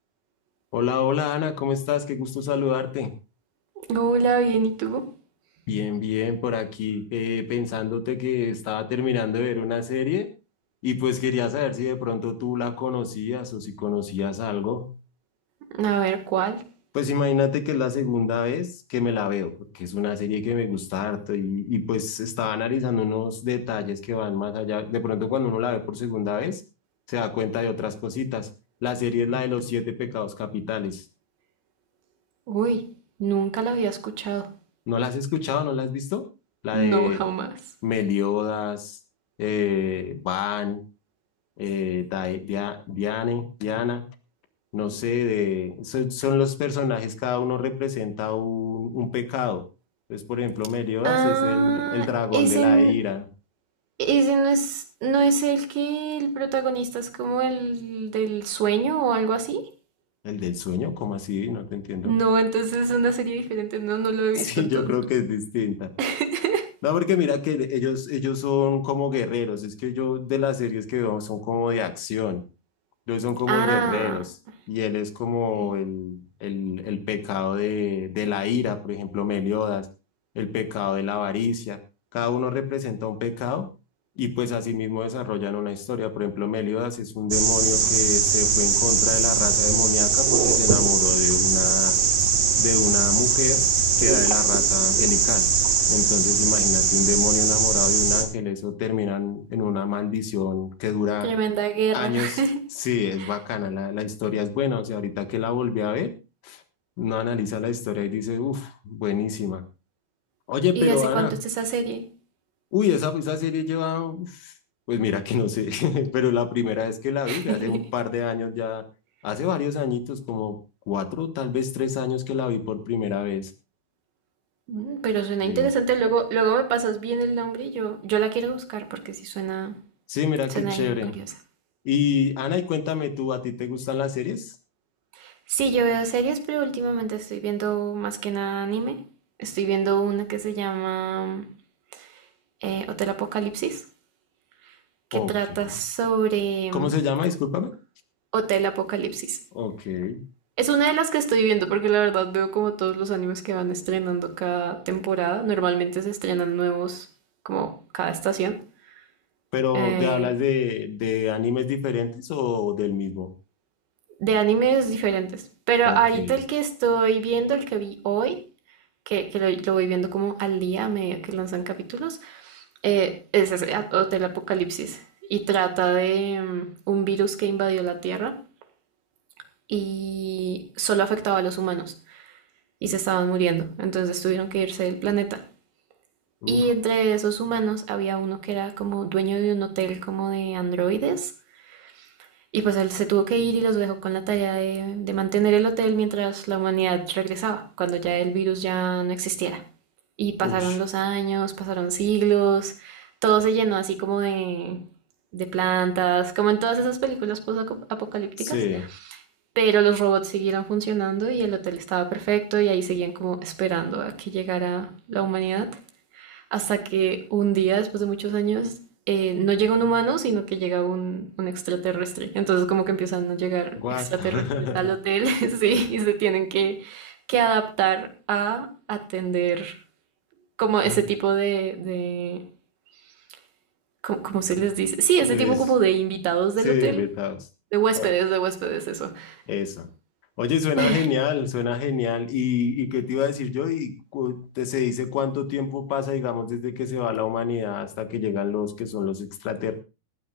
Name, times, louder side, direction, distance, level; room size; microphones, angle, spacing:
voice 1, 0.7-3.1 5.7-10.3 10.8-14.9 17.0-26.6 27.1-28.5 28.8-31.1 34.9-36.3 36.6-37.2 37.8-39.0 39.4-40.8 41.6-44.0 44.7-49.6 50.1-53.2 60.3-62.1 64.4-65.9 66.8-72.4 73.1-74.3 74.7-79.9 80.4-81.8 82.1-83.7 84.2-92.0 92.6-93.6 94.0-95.5 95.9-101.3 101.9-102.4 102.8-106.1 106.4-106.6 107.0-109.6 110.5-111.3 112.7-114.5 114.9-118.8 119.2-120.6 120.9-123.5 125.4-125.7 130.1-131.2 131.9-134.6 145.1-145.8 146.7-147.7 149.6-150.2 159.5-163.3 165.9-166.4 186.4-186.6 200.4-200.8 208.4-208.9 223.8-224.9 230.8-231.0 234.5-234.6 235.3-235.6 236.6-237.4 238.0-238.1 239.5-239.9 240.4-249.7, left 8 dB, 75° left, 3.8 m, -26 dB
voice 2, 3.9-5.1 15.7-16.6 32.5-32.8 33.2-34.5 36.7-37.6 51.1-53.0 54.0-59.7 62.1-65.1 66.0-66.7 73.5-74.2 75.6-75.7 101.2-102.6 103.2-103.4 110.8-112.1 117.3-117.8 124.7-129.8 130.5-131.2 135.2-139.0 139.4-141.5 141.9-142.1 142.6-143.8 145.1-146.9 148.3-149.4 150.6-157.1 157.5-158.6 159.7-160.3 164.2-168.4 169.1-175.0 175.3-178.4 179.7-182.3 182.8-185.4 186.5-191.3 191.7-191.9 192.5-199.6 200.2-204.8 205.3-208.6 209.6-215.8 216.2-218.8 219.1-229.8 230.6-232.4 234.0-237.1 237.7-239.4 240.8-241.1, right 7 dB, 75° right, 4.1 m, -24 dB
sound 1, 87.3-98.2, right 6 dB, 50° right, 2.1 m, -20 dB
19.5 x 15.0 x 2.4 m
omnidirectional pair, 5.3 m